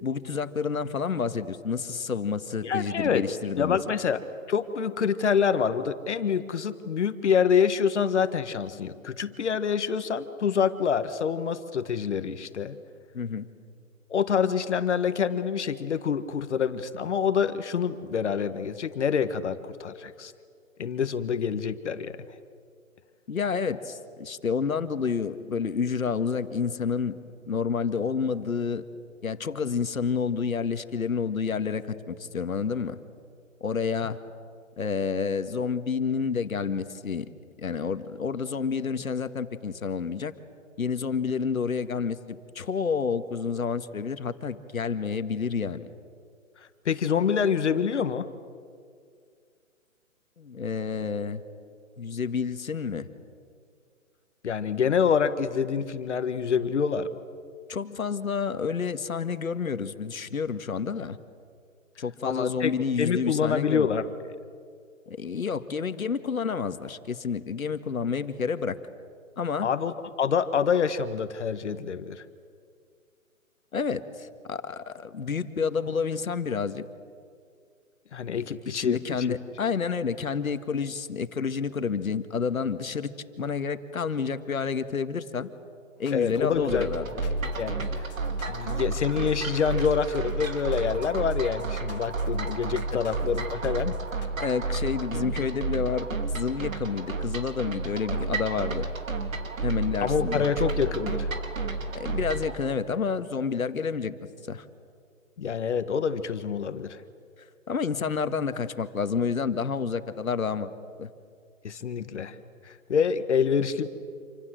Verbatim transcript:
Bu bir tuzaklarından falan mı bahsediyorsun? Nasıl savunma Yani, stratejileri evet. geliştirirdin Ya, bak mesela? mesela çok büyük kriterler var. Burada en büyük kısıt büyük bir yerde yaşıyorsan zaten şansın yok. Küçük bir yerde yaşıyorsan tuzaklar, savunma stratejileri işte. Hı hı. O tarz işlemlerle kendini bir şekilde kur kurtarabilirsin ama o da şunu beraberinde getirecek: nereye kadar kurtaracaksın? Eninde sonunda gelecekler yani. Ya evet, işte ondan dolayı böyle ücra uzak insanın normalde olmadığı, ya çok az insanın olduğu yerleşkelerin olduğu yerlere kaçmak istiyorum, anladın mı? Oraya eee, zombinin de gelmesi, yani or- orada zombiye dönüşen zaten pek insan olmayacak. Yeni zombilerin de oraya gelmesi çok uzun zaman sürebilir, hatta gelmeyebilir yani. Peki zombiler yüzebiliyor mu? Eee yüzebilsin mi? Yani genel olarak izlediğin filmlerde yüzebiliyorlar mı? Çok fazla öyle sahne görmüyoruz. Bir düşünüyorum şu anda da. Çok fazla Ama zombinin tek yüzdüğü gemi bir sahne görmüyorum. kullanabiliyorlar mı? E, Yok, gemi gemi kullanamazlar. Kesinlikle. Gemi kullanmayı bir kere bırak. Ama Abi o zaman ada ada yaşamı da tercih edilebilir. evet, a- büyük bir ada bulabilsem birazcık. Hani ekip İçinde biçi kendi, biçi aynen öyle, kendi ekolojisini, ekolojini kurabileceğin, adadan dışarı çıkmana gerek kalmayacak bir hale getirebilirsen en Evet, güzeli o da ada olur güzel bir herhalde. fikir. Yani ya senin yaşayacağın coğrafyada da böyle yerler var yani şimdi baktığın bu Göcek taraflarında falan. Evet, şeydi, bizim köyde bile vardı. Kızılyaka mıydı? Kızılada mıydı? Öyle bir ada vardı. Hemen Ama o ilerisinde. paraya çok yakındır. E, Biraz yakın evet, ama zombiler gelemeyecek nasılsa. Yani evet o da bir çözüm olabilir. Ama insanlardan da kaçmak lazım. O yüzden daha uzak adalar daha mantıklı. Kesinlikle. Ve elverişli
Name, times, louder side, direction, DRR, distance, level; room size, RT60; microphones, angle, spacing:
voice 1, 0.0-3.8 13.1-13.5 23.3-27.2 27.5-28.9 29.2-33.0 33.6-34.2 34.8-37.3 37.6-40.3 40.8-45.9 50.4-51.4 52.0-53.1 57.7-61.2 62.0-63.9 65.1-68.8 69.4-69.7 73.7-76.8 78.7-83.1 83.4-85.5 86.0-87.1 94.4-96.1 96.3-98.9 99.6-100.5 101.9-104.1 104.5-104.6 107.7-110.7 111.0-111.1, left 5 dB, 85° left, 10 dB, 1.9 m, -29 dB
voice 2, 2.6-3.2 3.6-4.2 4.5-12.8 14.1-20.3 20.8-22.1 46.8-48.3 54.4-57.1 62.2-62.7 63.0-64.1 69.6-69.9 70.2-72.2 78.1-79.3 86.1-86.9 87.6-87.9 88.5-94.0 100.0-101.3 105.4-107.0 111.6-112.3 112.6-113.9, left 7 dB, 55° left, 10 dB, 1.6 m, -26 dB
sound 1, 86.0-94.3, left 6 dB, 30° left, 2.1 m, -49 dB
sound 2, 86.7-102.5, right 3 dB, 75° right, 4.0 m, -31 dB
27.5 x 26.5 x 7.9 m, 2.2 s
hypercardioid pair, 160°, 41 cm